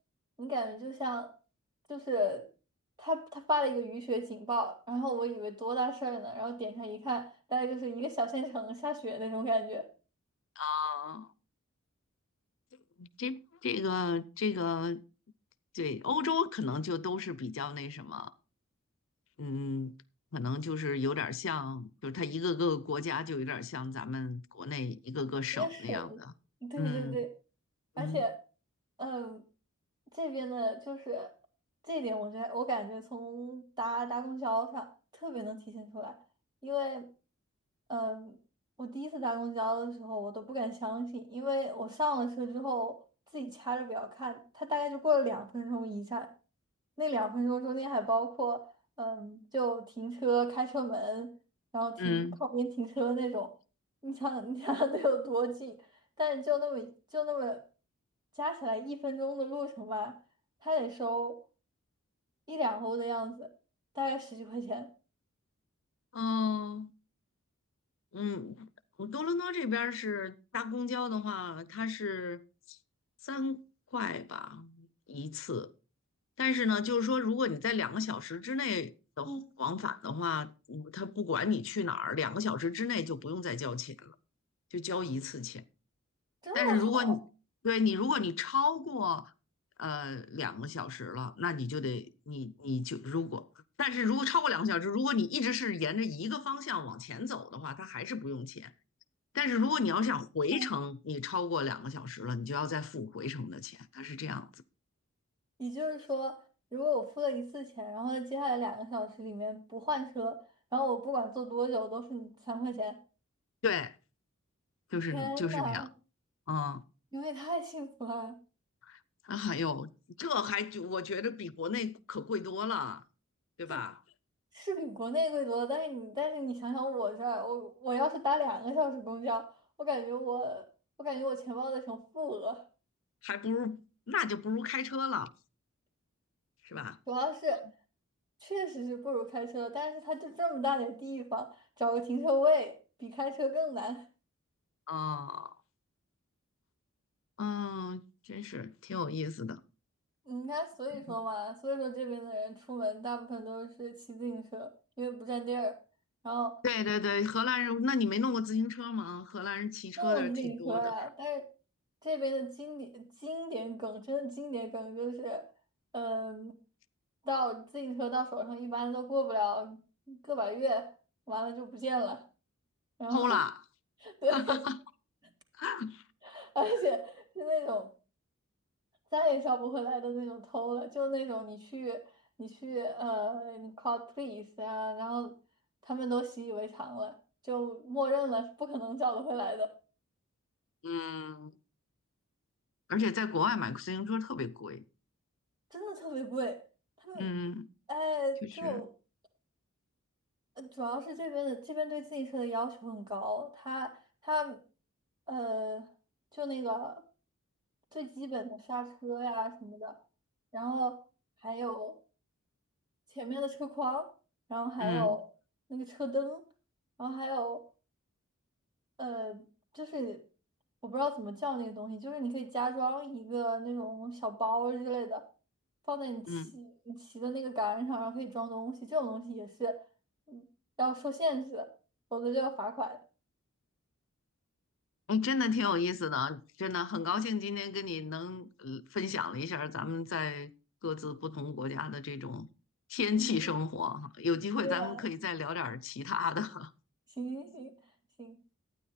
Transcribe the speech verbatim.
你感觉就像，就是他他发了一个雨雪警报，然后我以为多大事儿呢，然后点开一看，大概就是一个小县城下雪那种感觉。啊，这这个这个，对，欧洲可能就都是比较那什么，嗯，可能就是有点儿像，就是它一个个国家就有点儿像咱们国内一个个省那样的。对对嗯对，而且，嗯嗯，这边的就是这一点，我觉得我感觉从搭搭公交上特别能体现出来，因为，嗯，我第一次搭公交的时候，我都不敢相信，因为我上了车之后自己掐着表看，它大概就过了两分钟一站，那两分钟中间还包括，嗯，就停车、开车门，然后停嗯，靠边停车那种，你想你想想得有多挤？但是就那么就那么加起来一分钟的路程吧，他得收一两欧的样子，大概十几块钱。哦。嗯，我多伦多这边儿是搭公交的话，它是三块吧一次，但是呢，就是说，如果你在两个小时之内的往返的话，嗯它不管你去哪儿，两个小时之内就不用再交钱了，就交一次钱。但是这么如果你好。对你，如果你超过呃两个小时了，那你就得你你就如果，但是如果超过两个小时，如果你一直是沿着一个方向往前走的话，它还是不用钱。但是如果你要想回程，你超过两个小时了，你就要再付回程的钱，它是这样子。也就是说，如果我付了一次钱，然后在接下来两个小时里面不换车，然后我不管坐多久都是三块钱。对，就是天就是这样。呐，嗯。你们也太幸福了！啊，还有这还就我觉得比国内可贵多了，对吧？是比国内贵多了，但是你但是你想想我这儿，我我要是打两个小时公交，我感觉我我感觉我钱包得成负额。还不如那就不如开车了，是吧？主要是确实是不如开车，但是它就这么大点地方，找个停车位比开车更难。啊。嗯，真是挺有意思的。你看，所以说嘛，所以说这边的人出门大部分都是骑自行车，因为不占地儿。然后对对对，荷兰人，那你没弄过自行车吗？荷兰人骑车的挺弄自行多的。车呀，但是这边的经典经典梗，真的经典梗就是，嗯，到自行车到手上一般都过不了个把月，完了就不见了。然后 偷了。对，而且是那种再也找不回来的那种偷了，就那种你去你去呃你 call police 啊，然后他们都习以为常了，就默认了是不可能找得回来的。嗯，而且在国外买自行车特别贵。真的特别贵。他们嗯，哎确实。就呃主要是这边的这边对自行车的要求很高，他他呃就那个最基本的刹车呀什么的，然后还有前面的车筐，然后还嗯有那个车灯，然后还有呃就是我不知道怎么叫那个东西，就是你可以加装一个那种小包之类的，放在你骑嗯你骑的那个杆上，然后可以装东西，这种东西也是嗯要受限制的，否则就要罚款。哎，真的挺有意思的，真的很高兴今天跟你能呃分享了一下儿咱们在各自不同国家的这种天气生活哈。有机会咱们可对呀，以再聊点儿其他的。行行行行。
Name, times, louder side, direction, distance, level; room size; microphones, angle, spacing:
voice 1, 0.4-1.3 1.9-2.4 3.0-9.9 25.5-26.2 26.6-27.3 28.0-28.4 29.0-29.4 30.2-31.3 31.9-34.9 35.2-36.1 36.6-37.0 37.9-38.4 38.8-43.0 43.3-46.3 47.0-48.6 49.0-51.3 51.7-52.2 52.5-53.5 54.0-55.7 56.2-57.6 58.4-60.1 60.6-61.4 62.5-63.5 64.0-64.9 79.3-79.4 86.4-87.1 100.5-100.7 105.6-106.4 106.7-110.4 110.7-113.0 115.1-115.9 117.1-118.4 123.7-123.8 124.5-129.5 129.8-130.6 131.0-132.6 137.1-137.6 138.4-141.5 141.8-142.7 143.0-144.0 150.3-154.7 155.0-155.7 156.2-156.6 160.0-161.4 162.0-165.4 165.9-166.6 167.3-169.8 170.1-170.9 171.3-172.2 173.0-173.4 174.0-174.6 176.3-177.9 179.1-182.0 182.4-185.3 185.8-187.1 187.5-189.7 195.7-196.6 197.0-197.2 197.9-198.9 200.6-204.0 204.2-204.6 205.3-205.9 206.3-207.0 207.9-209.9 210.5-211.0 211.4-212.0 213.2-214.1 214.5-215.3 215.7-216.4 217.0-217.6 219.0-219.4 219.7-220.2 220.8-225.2 225.9-226.3 226.5-229.8 230.3-230.4 230.8-231.7 232.1-233.0 243.2-243.3 244.6-245.0 247.2-247.7 248.2-248.4, equal, 20° right, 2.2 m, -34 dB
voice 2, 10.6-11.3 13.0-15.0 15.7-18.3 19.4-19.9 20.3-26.3 26.8-27.2 28.0-28.2 52.0-52.4 66.1-66.9 68.1-68.7 69.0-72.4 72.7-72.8 73.2-73.6 73.9-75.7 76.4-84.1 84.7-85.6 86.5-87.2 87.6-89.3 89.8-93.5 93.8-98.7 99.3-104.5 113.6-113.9 114.9-115.8 116.5-116.8 118.9-119.0 119.2-119.9 120.2-123.0 123.6-124.0 133.2-135.3 136.6-137.0 144.9-145.5 147.4-149.6 151.1-151.2 156.6-160.8 173.1-173.6 174.3-174.8 175.6-176.0 190.8-191.5 192.9-194.8 197.1-197.7 198.4-198.8 214.8-215.2 226.3-226.5 235.1-240.5 240.8-242.5 242.9-246.7, left 5 dB, 65° left, 0.6 m, -33 dB
12.5 x 9.3 x 4.2 m
head